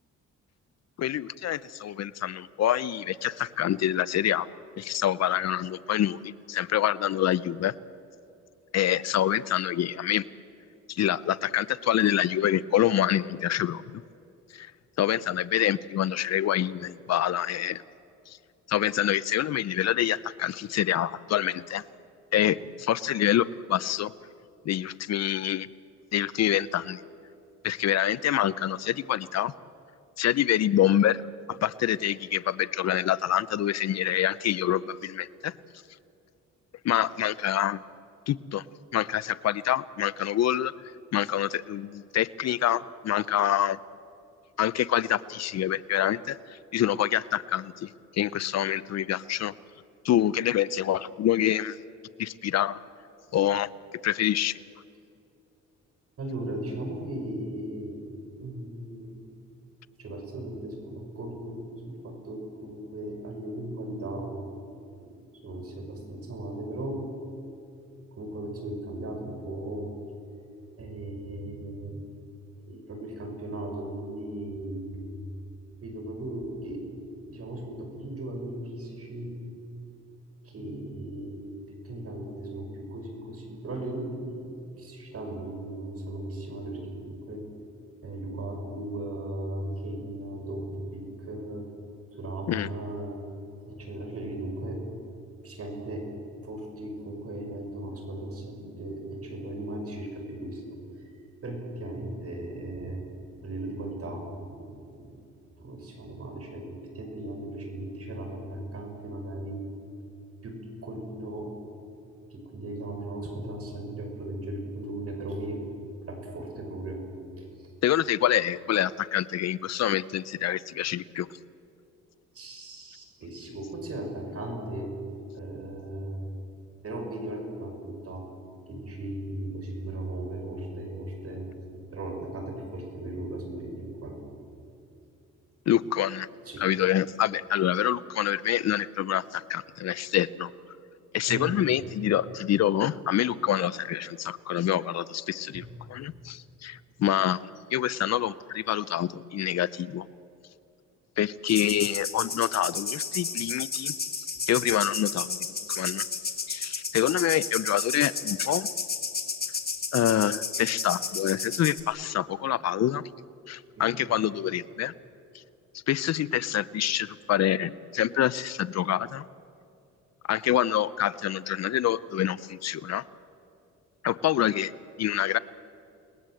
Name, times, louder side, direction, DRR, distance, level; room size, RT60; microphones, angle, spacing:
voice 1, 1.0-4.5 4.8-7.7 8.7-10.2 10.9-14.0 14.5-14.7 15.0-17.8 18.3-18.4 18.7-21.8 22.3-24.1 24.6-25.7 26.1-27.0 27.6-29.5 30.2-31.2 31.5-35.5 36.8-37.8 38.3-38.6 38.9-40.7 41.1-43.8 44.6-49.5 50.0-51.8 52.2-52.8 53.3-53.7 54.0-54.6 92.5-92.7 117.8-121.3 135.7-136.3 136.6-140.5 141.1-150.0 151.2-153.9 154.5-156.1 156.5-158.7 159.9-163.0 163.5-164.9 165.9-169.2 170.3-173.0 174.0-174.7 175.0-175.4, left 11 dB, 60° left, 19 dB, 0.6 m, -26 dB
voice 2, 56.2-58.0 58.4-59.2 60.0-64.3 65.0-67.0 68.2-69.9 70.8-72.0 72.7-75.1 75.8-76.9 77.3-79.4 80.4-81.6 81.8-84.3 84.8-87.5 88.0-91.7 92.1-93.3 93.6-94.9 95.4-96.1 96.4-101.1 101.4-103.1 103.4-105.2 105.6-109.6 110.4-111.6 112.3-115.7 116.1-117.1 117.4-117.7 122.3-124.9 125.3-126.3 126.8-128.3 128.7-134.2 136.5-136.7 141.2-141.5 145.5-145.7 163.7-164.0, right 1 dB, 50° right, 3 dB, 5.9 m, -37 dB
sound 1, 151.5-161.8, left 5 dB, 30° left, 2.8 m, -32 dB
30.0 x 20.5 x 7.7 m, 2.7 s
cardioid pair, 90°, 30 cm